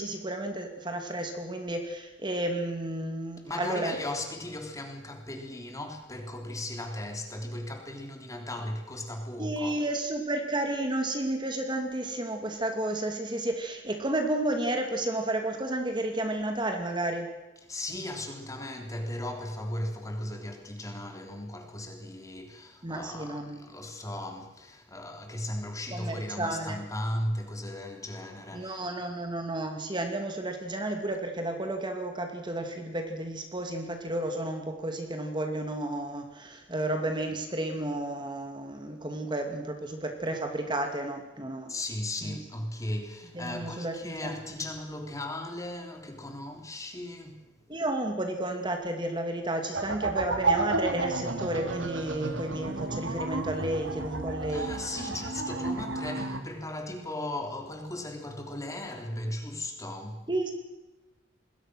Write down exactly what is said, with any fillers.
sicuramente farà fresco, quindi ehm, magari allora... agli ospiti gli offriamo un cappellino per coprirsi la testa, tipo il cappellino di Natale che costa poco. Sì, è super carino, sì, mi piace tantissimo questa cosa, sì sì sì, e come bomboniere possiamo fare qualcosa anche che richiama il Natale magari. Sì, assolutamente, però per favore fa qualcosa di artigianale, non qualcosa di ma uh, sì, non... non lo so, Uh, che sembra uscito fuori da una stampante, cose del genere. No, no, no, no, no, sì, andiamo sull'artigianale pure perché da quello che avevo capito dal feedback degli sposi, infatti loro sono un po' così che non vogliono eh, robe mainstream o comunque proprio super prefabbricate, no? No, no. Sì, sì, ok. Eh, qualche artigiano locale che conosci? Io ho un po' di contatti a dire la verità, ci sta anche poi vabbè mia madre è nel settore, quindi poi mi faccio riferimento a lei, chiedo un po' a lei. Ah sì, giusto, tua madre prepara tipo qualcosa riguardo con le erbe, giusto? Sì.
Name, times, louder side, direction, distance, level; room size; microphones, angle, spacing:
voice 1, 0.0-4.0 9.4-17.3 22.8-23.6 25.9-26.8 28.5-41.7 42.2-42.4 43.3-44.3 47.7-54.7 60.3-60.5, right 1 dB, 25° right, 2.5 m, -32 dB
voice 2, 3.4-9.8 17.7-28.8 41.7-47.5 54.5-60.3, left 1 dB, 15° left, 3.5 m, -37 dB
sound 1, 49.7-56.4, right 3 dB, 80° right, 2.6 m, -31 dB
27.0 x 21.0 x 6.3 m
head